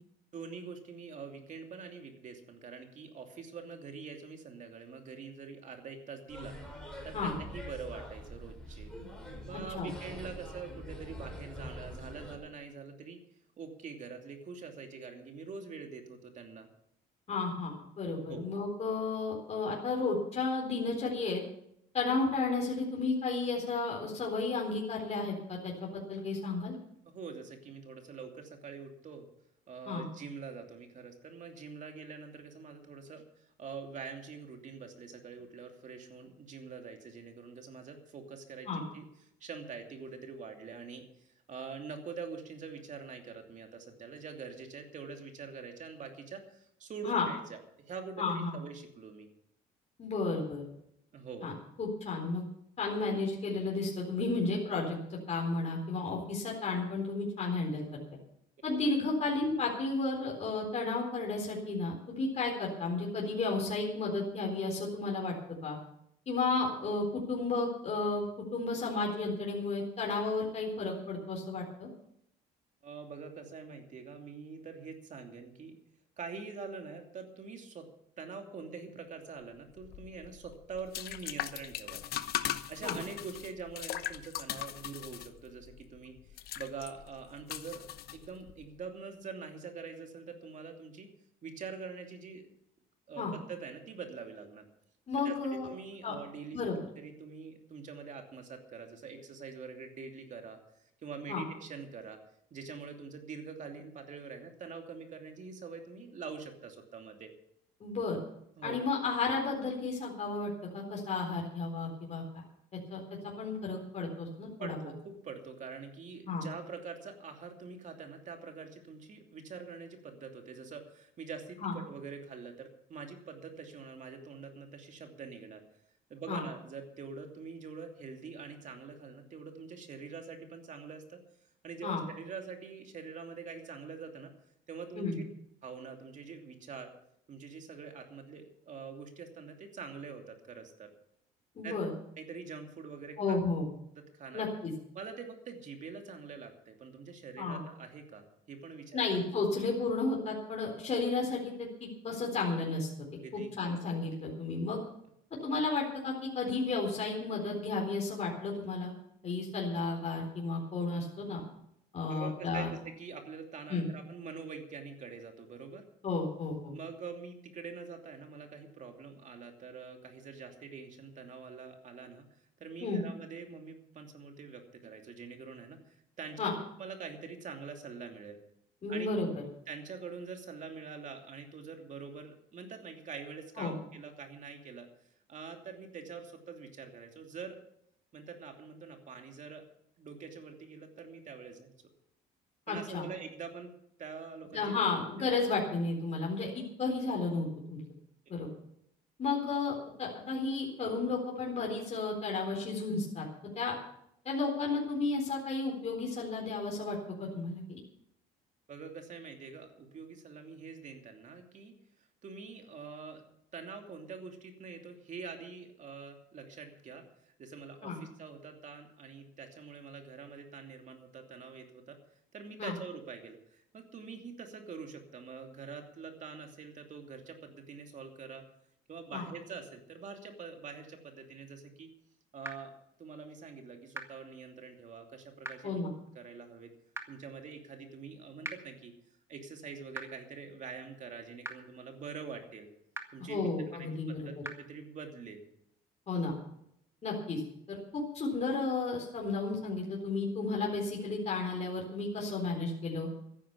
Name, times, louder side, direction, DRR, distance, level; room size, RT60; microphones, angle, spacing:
voice 1, 0.3-6.6 7.0-8.9 9.5-13.2 13.6-16.7 18.1-18.4 27.0-29.3 29.7-39.0 39.4-49.3 51.1-51.5 58.7-58.8 72.8-75.8 76.2-77.9 78.2-82.0 82.7-91.1 91.4-92.4 93.1-94.7 95.2-95.4 95.6-96.6 97.0-100.6 101.0-102.2 102.5-107.3 108.6-108.8 114.6-125.6 126.1-131.2 131.6-134.3 134.7-135.1 135.6-136.9 137.3-140.9 141.6-141.8 142.2-143.4 144.0-144.4 144.9-149.0 153.2-153.8 162.1-165.8 166.7-172.3 172.6-178.4 178.9-179.1 179.7-184.9 185.3-187.6 188.1-189.6 190.0-191.7 192.7-193.7 194.0-194.8 208.7-211.7 212.2-213.2 213.5-217.1 217.4-222.0 222.3-228.4 228.9-231.9 232.3-232.7 233.0-235.8 236.1-236.7 237.1-238.9 239.3-242.7 243.1-245.4, right 5 dB, 45° right, 4 dB, 2.8 m, -45 dB
sound 1, 6.3-12.4, equal, 5° left, 4.7 m, -45 dB
voice 2, 17.3-21.4 21.9-26.8 29.9-30.1 38.7-38.8 47.0-47.3 48.2-48.6 50.0-50.6 51.4-51.5 51.8-52.4 52.8-57.8 58.6-65.3 65.6-65.8 66.3-68.3 68.5-71.9 82.8-83.0 93.2-93.3 95.1-95.7 96.0-96.1 96.5-96.8 101.3-101.4 107.8-108.2 108.6-112.4 112.9-113.0 113.4-114.8 116.3-116.5 121.6-121.8 126.3-126.4 131.8-132.0 135.0-135.2 141.6-141.9 143.2-143.7 144.3-144.7 147.4-147.6 148.9-152.9 153.3-154.8 155.4-158.9 159.2-161.4 161.9-162.7 163.7-163.9 166.0-166.7 172.8-173.0 176.4-176.5 178.8-179.3 183.6-183.8 192.7-193.0 194.5-197.8 198.3-198.5 199.2-203.3 203.6-203.8 204.2-207.8 217.8-218.0 222.6-222.8 229.1-229.2 235.6-235.9 243.3-244.3 246.1-246.3 247.0-247.4 247.7-253.1, left 3 dB, 40° left, -1 dB, 4.0 m, -33 dB
sound 2, 79.8-88.6, left 12 dB, 65° left, 1.0 m, -39 dB
sound 3, 232.4-232.5 233.9-234.0 235.4-235.5 236.9-237.0 238.4-238.5 239.9-240.0 241.4-241.5 242.9-243.0 244.4-244.5, right 2 dB, 15° right, 1.8 m, -38 dB
14.0 x 11.0 x 6.9 m, 0.74 s
cardioid pair, 110°, 17 cm